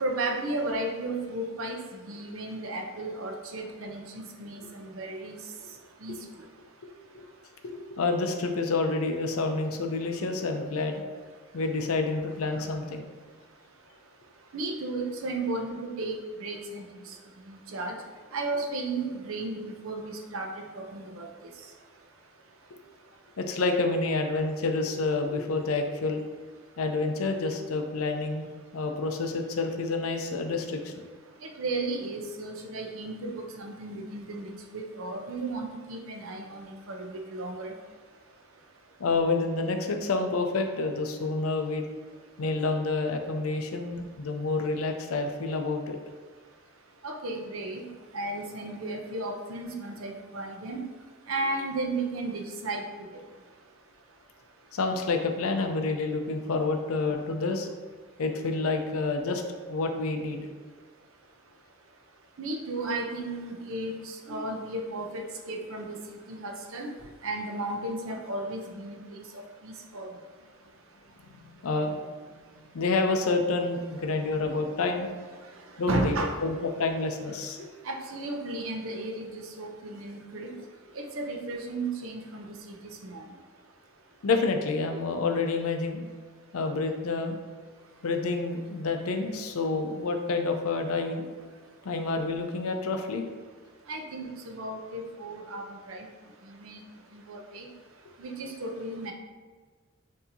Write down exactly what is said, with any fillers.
Probably a variety of fruit pies, given the apple orchard connections me some berries peaceful. Uh, this trip is already uh, sounding so delicious. I'm glad we're deciding to plan something. Me too, it's so important to take breaks and recharge. I was feeling drained before we started talking about this. It's like a mini adventurous uh, before the actual adventure. Just the planning uh, process itself is a nice uh, distraction. It really is. So should I aim to book something within the next week or do you want to keep an eye on it for a bit longer? Uh, within the next week sound perfect. Uh, the sooner we nail down the accommodation, the more relaxed I'll feel about it. Okay, great. I'll send you a few options once I find them and then we can decide today. Sounds like a plan. I'm really looking forward uh, to this. It feels like uh, just what we need. Me too. I think it's all be a perfect escape from the city hustle and the mountains have always been a place of peace for me. Uh, they have a certain grandeur about time, don't they? Sense of timelessness. Absolutely, and the air is just so clean and crisp. It's a refreshing change from the city's smog. Definitely, I'm already imagining uh, breath, uh, breathing that in. So, what kind of uh, time, time are we looking at roughly? I think it's about a four-hour drive, even give or take, which is totally manageable.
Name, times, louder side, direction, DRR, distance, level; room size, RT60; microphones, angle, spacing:
voice 1, 0.0-1.8 2.0-4.0 4.4-5.4 6.0-6.1 14.5-16.8 17.5-18.0 18.3-21.3 31.6-37.8 47.0-47.9 48.1-50.8 51.3-52.8 62.4-66.0 66.3-66.9 67.2-69.2 69.6-70.1 75.8-76.4 77.8-80.5 80.9-82.5 82.8-83.2 93.9-96.1 96.5-96.8 97.1-97.7 98.2-99.1, right 2 dB, 80° right, 3 dB, 0.6 m, -34 dB
voice 2, 7.6-11.0 11.5-13.0 23.4-26.2 26.8-28.5 28.7-30.9 39.0-41.9 42.4-46.0 54.7-57.7 58.2-59.4 59.7-60.4 71.2-72.2 72.7-75.1 75.8-77.7 84.2-86.1 86.5-87.4 88.0-91.3 91.8-93.2, left 3 dB, 90° left, 5 dB, 0.5 m, -28 dB
6.8 x 2.7 x 2.7 m, 1.4 s
head